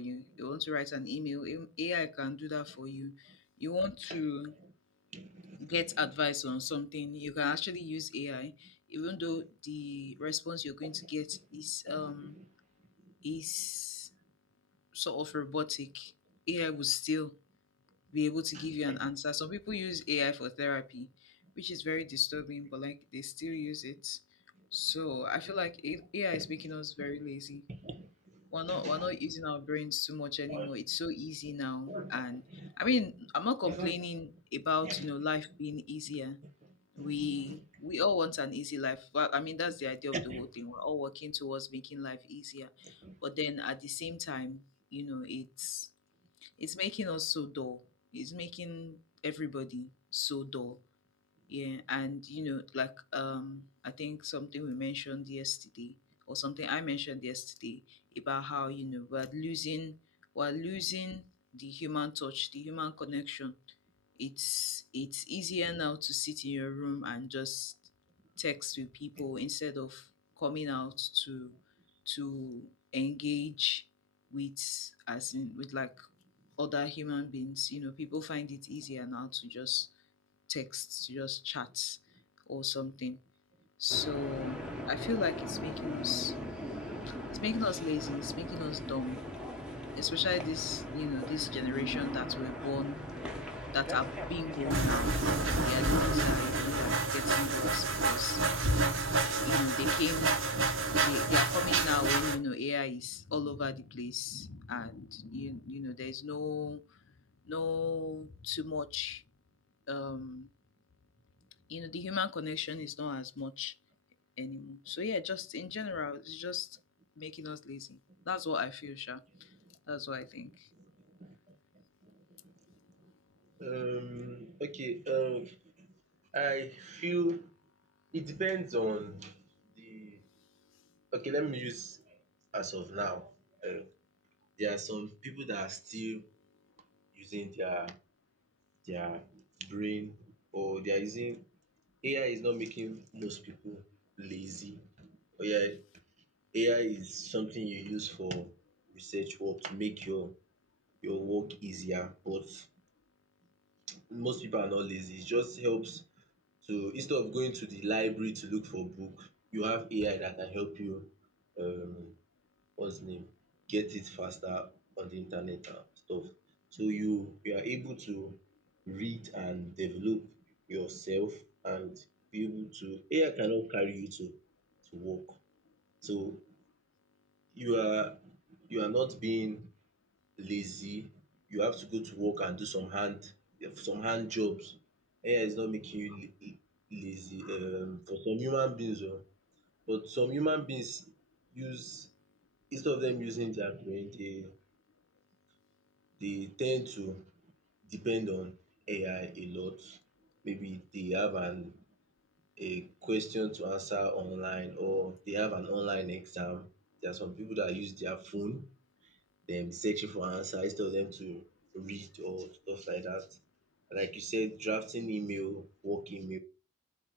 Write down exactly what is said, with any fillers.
you, you want to write an email, A I can do that for you. You want to get advice on something, you can actually use A I, even though the response you're going to get is um is sort of robotic. A I will still be able to give you an answer. Some people use A I for therapy, which is very disturbing, but like they still use it. So I feel like A- AI is making us very lazy. We're not we're not using our brains too much anymore. It's so easy now. And I mean, I'm not complaining about, you know, life being easier. We we all want an easy life. Well, I mean, that's the idea of the whole thing. We're all working towards making life easier. But then at the same time, you know, it's it's making us so dull. It's making everybody so dull. Yeah, and you know, like um, I think something we mentioned yesterday, or something I mentioned yesterday about how, you know, we're losing, we're losing the human touch, the human connection. It's it's easier now to sit in your room and just text with people instead of coming out to to engage with, as in with like other human beings. You know, people find it easier now to just text, just chat or something. So I feel like it's making us it's making us lazy, it's making us dumb. Especially this, you know, this generation that were born that are being born now. They are the ones that are even getting worse because you know they came they, they are coming now when, you know, A I is all over the place, and you you know there's no no too much um you know the human connection is not as much anymore. So yeah, just in general, it's just making us lazy. That's what I feel, Sha. That's what I think. Um, okay. Um, I feel it depends on the. Okay, let me use as of now. Uh, there are some people that are still using their their brain, or they are using A I is not making most people lazy. But yeah, A I is something you use for research work to make your your work easier. But most people are not lazy. It just helps to, instead of going to the library to look for book, you have A I that can help you um what's the name, get it faster on the internet and stuff. So you you are able to read and develop yourself and be able to, A I cannot carry you to to work. So you are you are not being lazy. You have to go to work and do some hand some hand jobs. A I is not making you la- lazy um for some human beings oh. But some human beings use, instead of them using their brain, they they ten d to depend on A I a lot. Maybe they have an a question to answer online, or they have an online exam. There are some people that use their phone, dem searching for answer instead of them to read or stuff like that. Like you said, drafting email, work email.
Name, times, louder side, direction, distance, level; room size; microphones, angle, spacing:
voice 1, 0.0-3.3 3.6-4.5 5.6-12.4 13.2-14.1 14.9-16.1 16.5-17.3 18.1-24.2 24.7-27.6 28.5-32.4 32.8-36.4 37.0-44.6 44.9-45.9 46.4-47.8 48.1-49.0 49.2-50.8 51.5-55.9 56.3-58.0 58.3-59.9 60.3-61.2 61.5-63.5 64.2-67.7 68.4-70.1 70.4-71.6 72.1-73.8 74.3-76.1 76.6-79.9 80.5-82.0 82.5-83.2 83.8-84.6 84.9-86.4 87.1-89.2 90.0-93.0 93.7-95.1 95.6-98.4 99.4-100.4 101.0-106.8 107.4-109.2 109.9-110.5 111.7-113.7 114.4-116.7 117.2-118.0 118.3-119.2 119.9-120.7 187.4-187.6, left 5 dB, 70° left, 0.7 m, -36 dB
voice 2, 5.1-5.6 11.0-11.1 11.9-12.1 18.5-18.6 26.3-26.4 27.0-27.1 27.8-28.1 28.7-29.1 30.5-30.7 31.9-32.2 32.6-32.7 33.6-33.9 34.8-35.0 37.0-37.5 40.1-40.4 42.8-43.1 121.2-121.3 123.6-125.9 126.3-127.5 128.1-129.3 129.8-130.2 131.1-132.0 132.5-133.3 133.6-133.8 134.6-136.2 137.2-137.9 138.9-139.3 139.6-140.1 140.5-141.4 142.0-143.8 144.2-145.1 145.4-145.8 146.5-148.5 148.9-150.3 151.0-152.7 153.9-156.0 156.7-161.1 161.6-162.1 162.8-163.3 163.7-164.7 165.0-165.8 166.1-166.3 166.7-168.3 168.9-170.3 170.7-172.0 172.3-174.3 174.9-175.2 176.0-176.4 177.6-178.3 178.7-179.6 180.4-181.1 181.5-183.3 183.6-184.8 185.2-186.6 186.9-189.2 189.9-191.0 191.5-192.1 192.7-194.5 196.2-197.2 197.9-198.5 198.9-200.0 200.4-201.7 202.6-206.7 207.0-208.6 209.5-211.4 211.7-213.3 213.9-216.4, right 2 dB, 35° right, 1.1 m, -35 dB
sound 1, 83.9-96.9, equal, 5° right, 1.3 m, -40 dB
sound 2, 94.7-102.3, right 3 dB, 70° right, 1.3 m, -29 dB
8.1 x 2.9 x 6.1 m
head